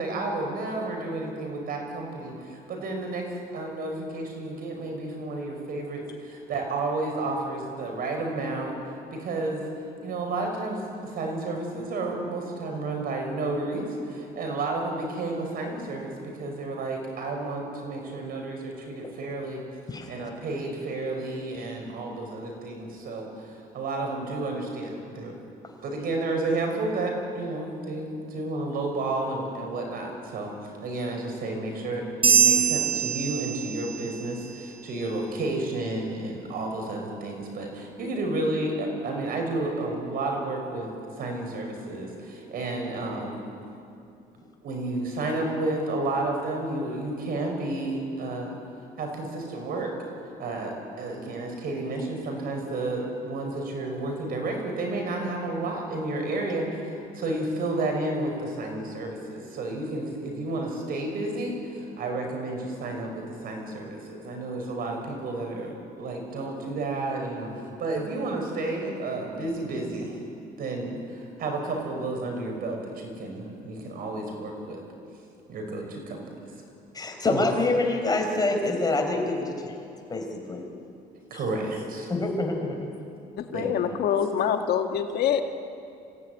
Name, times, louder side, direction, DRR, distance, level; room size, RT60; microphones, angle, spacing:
voice 1, 0.0-3.2 3.5-8.7 9.1-9.6 10.0-19.6 20.1-25.3 25.8-40.9 41.2-43.4 44.6-48.6 49.0-49.9 50.4-70.2 70.5-74.8 75.5-76.4 77.3-77.5 81.3-82.1 83.5-83.7, right 2 dB, 60° right, 2 dB, 6.0 m, -31 dB
sound 1, 32.2-34.1, right 7 dB, 30° right, 4.3 m, -22 dB
voice 2, 76.9-79.8 80.1-80.6 82.1-82.9, left 2 dB, 25° left, 2 dB, 4.5 m, -26 dB
voice 3, 83.4-85.4, left 8 dB, 70° left, 5 dB, 1.7 m, -25 dB
26.0 x 16.0 x 9.7 m, 2.5 s
cardioid pair, 110°, 17 cm